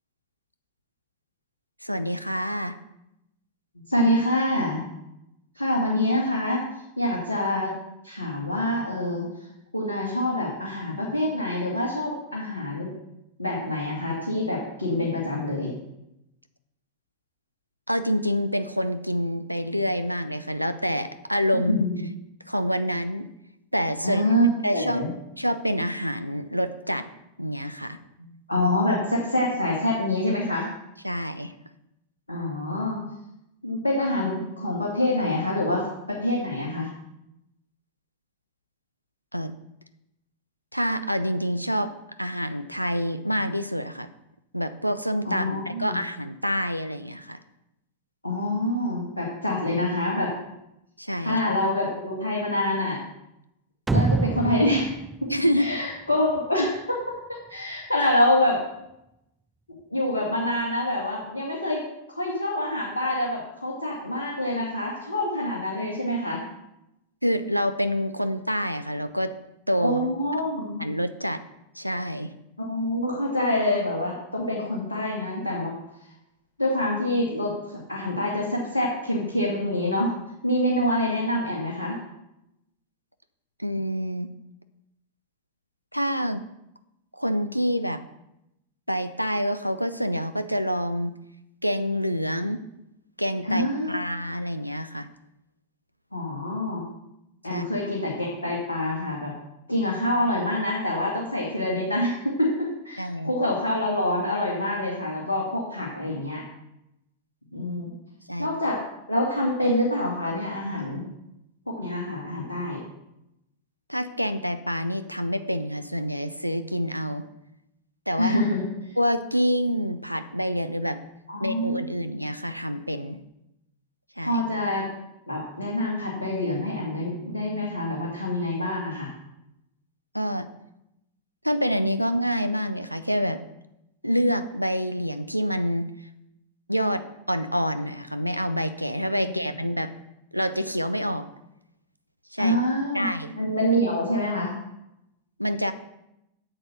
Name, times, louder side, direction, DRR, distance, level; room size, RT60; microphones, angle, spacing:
voice 1, 1.8-2.8 17.9-21.8 22.5-23.3 23.7-24.2 24.6-25.0 25.4-27.1 27.4-28.0 31.0-31.5 39.3-39.5 40.7-41.9 42.2-44.1 44.5-47.4 51.0-51.4 55.3-55.8 56.6-56.7 67.2-69.3 69.7-70.0 70.8-71.4 71.8-72.3 83.6-84.3 85.9-86.4 87.1-88.0 88.9-91.1 91.6-92.6 93.2-95.1 97.5-97.7 103.0-103.3 108.3-108.5 113.9-117.2 118.1-118.4 119.0-121.0 121.4-123.2 124.2-124.3 130.1-130.5 131.4-133.4 134.0-135.9 136.7-139.9 140.3-141.3 142.3-142.6 142.9-143.4 145.4-145.7, equal, 90° right, 10 dB, 0.6 m, -27 dB
voice 2, 3.9-4.9 5.6-6.6 7.0-7.7 8.0-9.3 9.7-12.9 13.4-15.7 21.7-21.9 24.0-25.1 28.2-30.7 32.3-33.0 33.6-36.9 45.2-46.0 48.2-50.3 51.2-53.0 53.9-55.0 55.5-57.0 57.5-58.6 59.9-66.4 69.8-70.8 72.6-75.7 76.6-80.1 80.4-82.0 93.4-94.0 96.1-96.9 97.4-99.3 99.7-106.4 107.5-107.9 108.4-108.8 109.1-111.0 111.7-112.8 118.2-119.0 121.3-121.9 124.2-124.9 125.3-129.1 139.2-139.3 142.4-143.1 143.4-144.5, left 1 dB, 85° left, -3 dB, 2.1 m, -26 dB
sound 1, 53.9-56.4, right 3 dB, 10° right, 0.3 m, -26 dB
8.8 x 7.7 x 6.0 m, 0.86 s
figure-of-eight pair, 90°, 0 cm